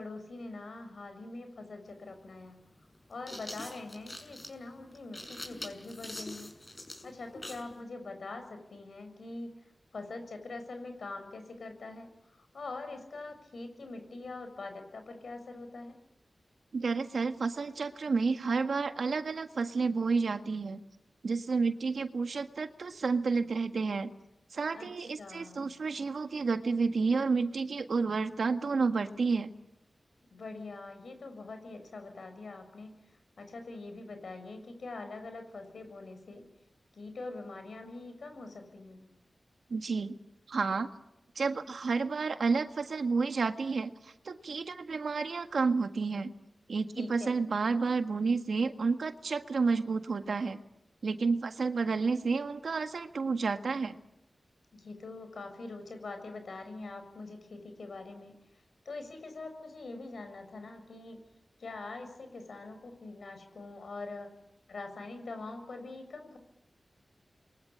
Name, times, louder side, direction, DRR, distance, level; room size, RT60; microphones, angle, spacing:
voice 1, 0.0-2.6 3.1-6.6 7.0-9.5 9.9-12.1 12.4-15.9 24.7-25.7 30.3-32.9 33.4-36.4 36.9-39.1 46.9-47.3 54.7-58.3 58.8-61.2 61.6-64.3 64.7-66.4, left 3 dB, 85° left, 7 dB, 6.6 m, -43 dB
sound 1, 1.9-2.0 2.9-7.7, left 1 dB, 30° left, 6.0 m, -44 dB
voice 2, 16.7-20.8 21.2-24.1 24.5-29.5 39.7-40.1 40.5-40.9 41.3-46.3 46.7-50.6 51.0-54.0, right 4 dB, 85° right, 7 dB, 1.7 m, -30 dB
28.5 x 23.5 x 8.9 m, 0.84 s
wide cardioid pair, 70°, 0 cm